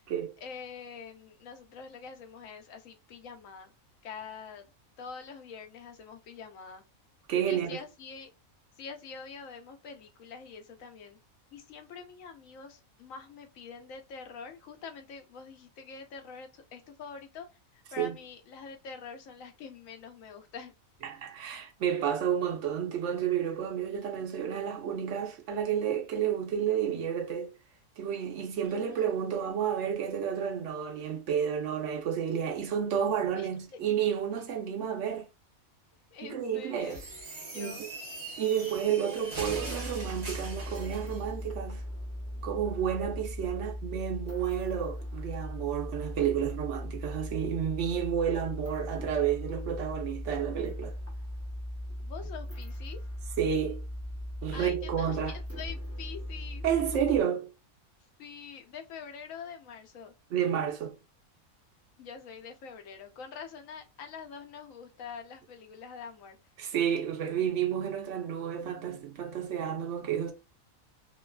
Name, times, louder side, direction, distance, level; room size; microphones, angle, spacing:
voice 1, 0.4-3.7 4.0-4.6 5.0-6.8 7.4-8.3 8.8-11.2 11.5-17.5 17.7-20.7 28.6-29.1 33.3-33.5 36.1-37.0 37.5-37.8 52.0-53.0 54.5-56.6 58.2-60.1 62.0-66.4, left 5 dB, 75° left, 1.1 m, -45 dB
voice 2, 7.3-7.8 18.0-18.1 21.0-27.5 28.0-35.3 36.2-37.0 37.5-37.9 38.4-41.8 42.4-50.9 53.4-53.8 54.4-55.3 56.6-57.5 60.3-61.0 66.6-70.3, right 8 dB, 65° right, 1.0 m, -31 dB
sound 1, 36.8-41.2, right 2 dB, 35° right, 0.8 m, -42 dB
sound 2, 39.4-57.2, equal, 20° right, 0.4 m, -38 dB
2.9 x 2.3 x 2.3 m
omnidirectional pair, 1.4 m